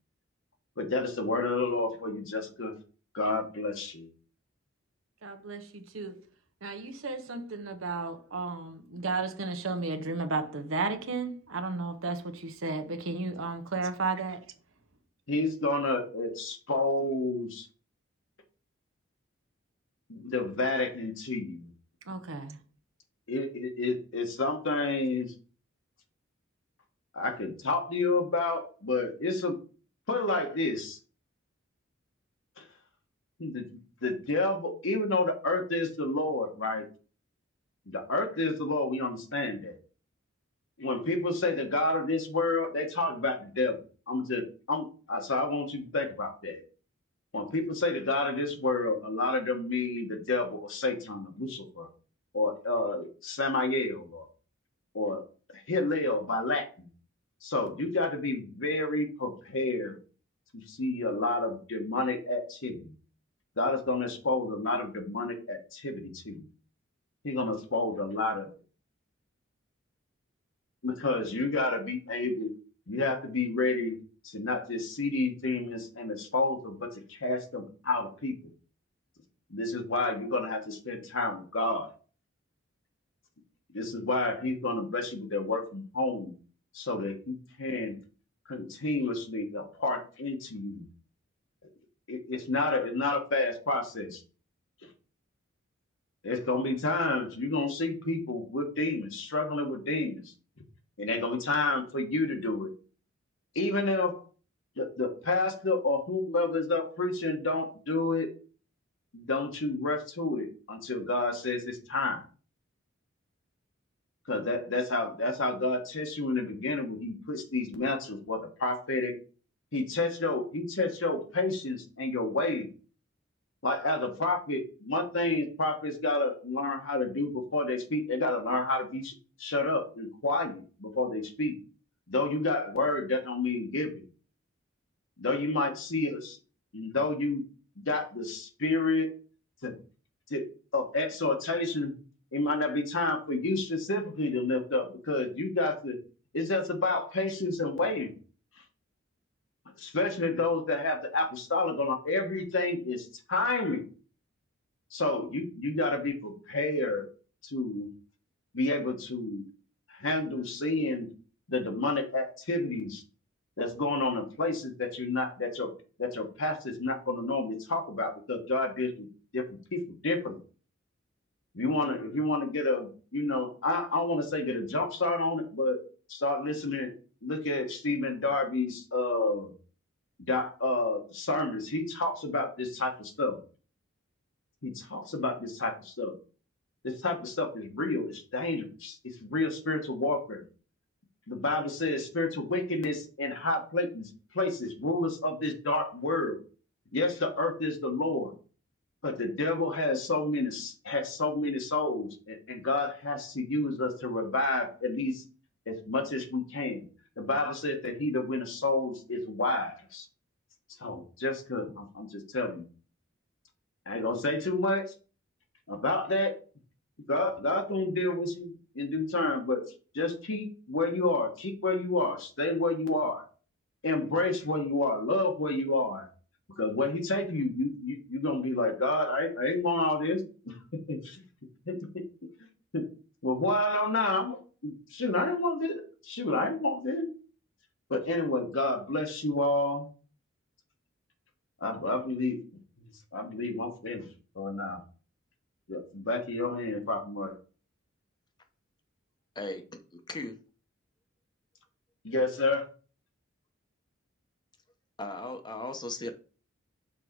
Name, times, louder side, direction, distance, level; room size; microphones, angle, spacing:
voice 1, 0.8-2.7 3.1-4.1 15.3-17.7 20.1-21.7 23.3-25.3 27.1-29.6 30.1-31.0 32.6-32.7 33.4-33.7 34.0-36.8 37.9-39.8 40.8-43.8 44.1-46.6 47.3-51.9 52.3-54.3 54.9-55.2 55.7-56.9 57.4-60.0 60.7-62.9 63.6-66.4 67.2-68.5 70.8-72.5 72.9-74.0 74.2-78.3 79.5-81.9 83.7-86.3 86.7-88.0 88.5-90.9 92.1-94.2 96.2-100.2 101.0-102.7 103.5-104.2 104.8-108.3 109.1-112.2 114.3-119.1 119.7-122.7 123.6-129.1 129.4-131.6 132.1-134.0 135.2-136.4 136.7-137.4 137.8-139.1 139.6-139.8 140.3-140.4 140.7-141.9 142.3-146.0 146.3-148.1 149.8-153.8 154.9-157.1 157.4-157.9 158.5-159.5 159.9-161.1 161.5-163.0 163.6-165.7 166.0-169.1 169.3-170.4 171.5-175.8 176.1-176.9 177.2-179.5 180.2-183.4 184.6-186.1 186.8-190.4 191.3-194.1 194.3-196.4 196.9-198.3 199.0-205.2 205.7-206.8 207.2-210.1 210.8-212.7 213.9-214.9 215.7-216.3 217.1-219.6 219.9-223.2 223.8-226.1 226.6-231.2 231.7-232.0 232.7-232.9 233.2-234.4 234.6-237.1 237.9-239.9 241.6-242.4 243.1-244.1 244.3-244.8 245.7-247.4 252.0-252.7, left 2 dB, 70° left, 1.3 m, -30 dB
voice 2, 5.2-6.2 6.6-14.5 22.1-22.6, right 3 dB, 80° right, 0.9 m, -33 dB
voice 3, 249.9-250.4 255.0-256.1, left 2 dB, 20° left, 0.8 m, -37 dB
6.3 x 4.0 x 4.6 m
head